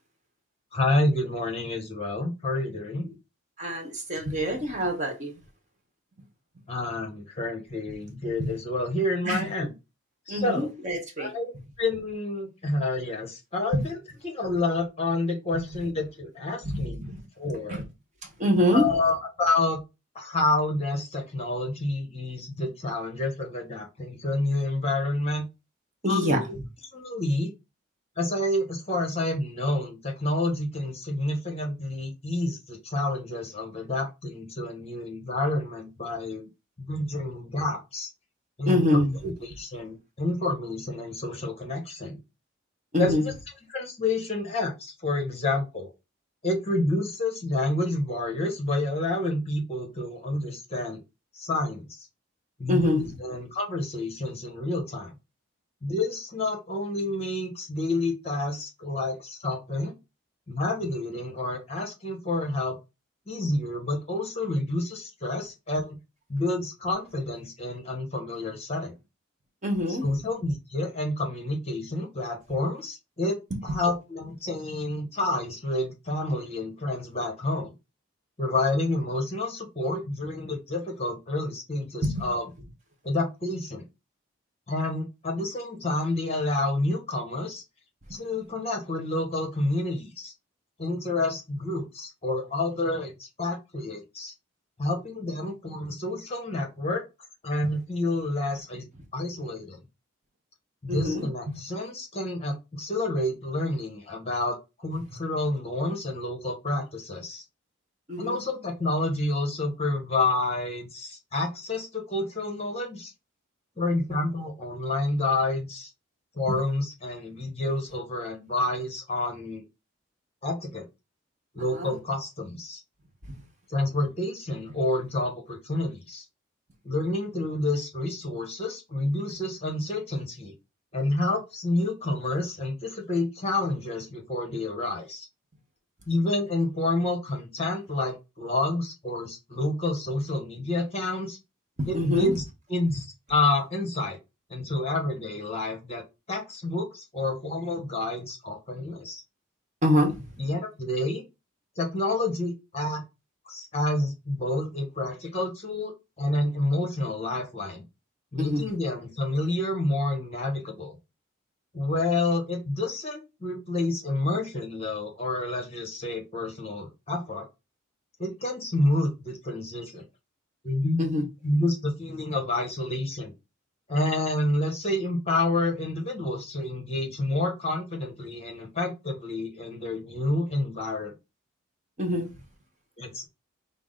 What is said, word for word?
Hi, good morning as well. How are you doing? Um, still good. How about you? I'm currently good as well here in my end. So, Mm-hmm. That's great. I've been, uh, yes, I've been thinking a lot on the question that you asked me before Mm-hmm. uh, about how does technology ease the challenges of adapting to a new environment. Um, Yeah. Personally, As I, as far as I have known, technology can significantly ease the challenges of adapting to a new environment by bridging gaps in Mm-hmm. communication, information, and social connection. Let's just Mm-hmm. say translation apps, for example. It reduces language barriers by allowing people to understand signs, views, Mm-hmm. and conversations in real time. This not only makes daily tasks like shopping, navigating, or asking for help easier, but also reduces stress and builds confidence in unfamiliar settings. Mm-hmm. Social media and communication platforms, it help maintain ties with family and friends back home, providing emotional support during the difficult early stages of adaptation. And at the same time, they allow newcomers to connect with local communities, interest groups, or other expatriates, helping them form social networks and feel less is- isolated. These Mm-hmm. connections can accelerate learning about cultural norms and local practices. And also, Mm-hmm. technology also provides access to cultural knowledge, for example, online guides, forums, and videos over advice on etiquette, local Uh-huh. customs, transportation, or job opportunities. Learning through these resources reduces uncertainty and helps newcomers anticipate challenges before they arise. Even informal content like blogs or s- local social media accounts, it Mm-hmm. gives ins uh, insight into everyday life that textbooks or formal guides often miss. Uh-huh. At the end of the day, technology acts as both a practical tool and an emotional lifeline, making Mm-hmm. the unfamiliar more navigable. Well, it doesn't replace immersion though, or let's just say personal effort. It can smooth the transition, reduce, Mm-hmm. reduce the feeling of isolation, and let's say empower individuals to engage more confidently and effectively in their new environment. Mm-hmm.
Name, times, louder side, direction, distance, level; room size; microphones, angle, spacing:
voice 1, 0.7-3.1 6.7-9.7 10.3-10.7 11.2-11.5 11.8-14.0 14.2-17.0 17.4-17.8 18.7-19.8 20.1-25.5 26.0-26.6 26.9-27.5 28.2-36.4 36.8-38.1 38.6-38.8 39.2-42.2 43.0-43.3 43.7-45.9 46.4-51.0 51.3-52.1 52.6-55.1 55.8-60.0 60.5-62.8 63.3-66.0 66.3-68.9 70.0-77.7 78.4-82.5 83.0-83.8 84.7-87.6 88.1-90.3 90.8-94.3 94.8-97.1 97.4-98.8 99.1-99.8 100.8-107.4 108.2-113.1 113.8-115.9 116.3-119.6 120.4-120.8 121.5-122.8 123.7-126.2 126.8-130.5 130.9-135.3 136.1-141.4 141.9-142.4 142.7-144.2 144.5-146.0 146.3-149.2 150.4-151.2 151.8-153.0 153.5-157.9 158.3-161.0 161.7-167.4 168.2-170.0 170.6-171.1 171.4-173.3 173.9-181.1 183.0-183.2, left 2 dB, 30° left, 1.0 m, -29 dB
voice 2, 3.6-5.3 8.4-8.5 9.2-9.5 10.3-11.3 13.7-13.8 15.5-15.6 16.6-17.2 17.7-17.8 18.4-18.9 26.0-26.4 38.7-39.1 42.9-43.3 52.7-53.1 69.6-70.0 73.7-73.8 82.0-82.3 100.9-101.6 108.1-108.4 116.5-116.6 121.6-121.9 123.3-123.4 141.8-142.3 149.8-150.1 158.4-158.6 171.0-171.2 182.0-182.3, left 1 dB, 35° right, 1.0 m, -26 dB
5.8 x 2.0 x 3.7 m
head